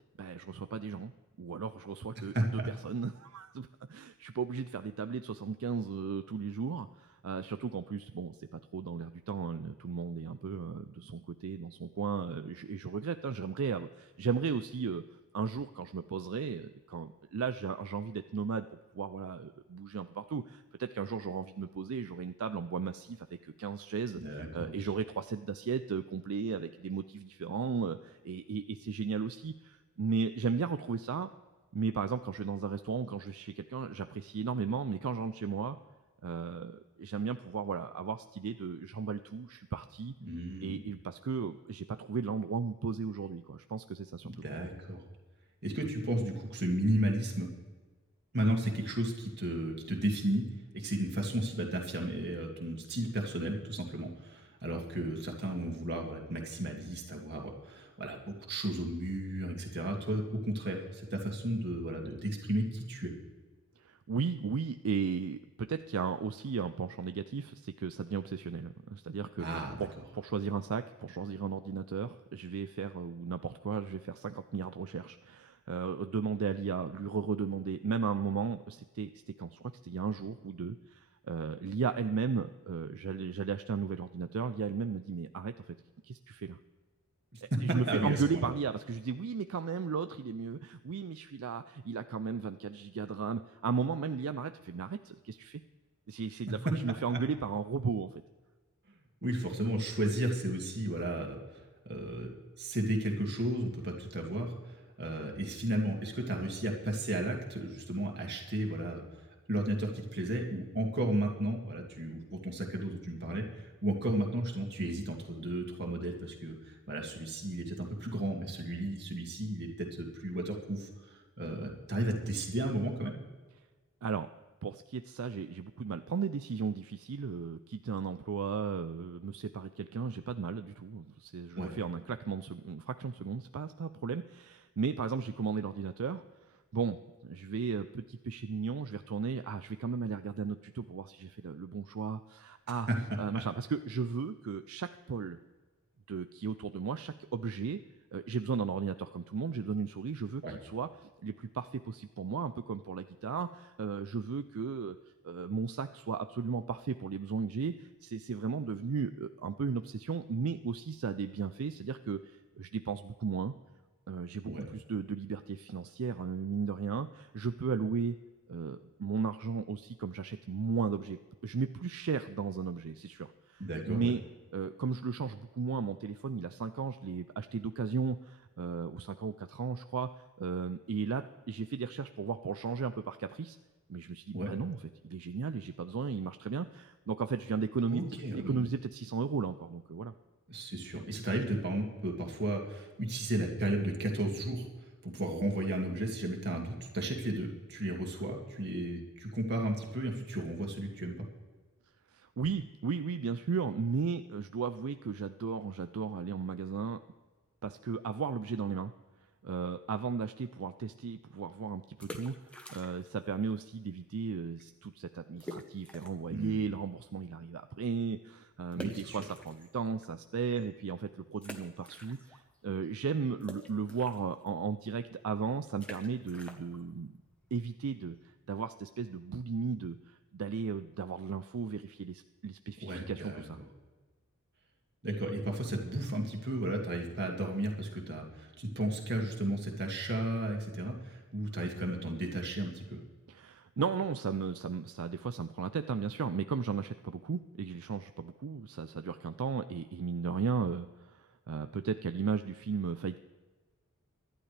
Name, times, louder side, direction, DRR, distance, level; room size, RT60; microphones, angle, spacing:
voice 1, 0.2-1.1 1.4-15.0 15.3-31.3 31.7-35.8 36.2-40.1 40.6-44.4 63.8-69.5 69.8-85.8 86.1-86.6 87.4-95.6 96.1-98.2 124.0-124.3 124.6-136.2 136.5-142.9 143.2-145.4 146.1-147.8 148.1-155.0 155.2-163.5 164.1-168.2 168.5-174.2 174.5-180.1 180.4-183.6 183.9-184.8 185.0-188.0 188.3-190.1 202.1-207.0 207.6-208.9 209.4-212.3 212.7-227.1 227.5-228.2 228.5-233.6 243.3-253.2, right 6 dB, 75° right, 10 dB, 0.4 m, -35 dB
voice 2, 2.3-2.7 24.2-24.8 40.2-40.8 44.2-45.0 45.6-47.5 48.3-50.4 50.7-63.1 69.4-69.8 87.3-88.5 96.5-96.6 97.1-97.2 99.2-101.4 101.9-102.3 102.6-109.0 109.5-123.2 131.6-131.7 142.9-143.0 143.3-143.4 150.4-150.5 164.5-164.7 173.6-174.1 184.3-184.5 187.9-188.7 190.5-194.7 195.0-201.3 216.3-216.6 218.7-219.2 232.8-233.4 235.0-243.0, right 1 dB, 50° right, 1 dB, 2.3 m, -34 dB
sound 1, 211.9-213.2 213.5-213.6 214.2-214.3 214.6-214.7 215.4-216.3 216.8-216.9 218.7-220.1 220.6-220.7 221.4-222.6 222.8-228.3, left 1 dB, 5° left, 1.1 m, -48 dB
24.5 x 11.5 x 3.4 m, 1.3 s
head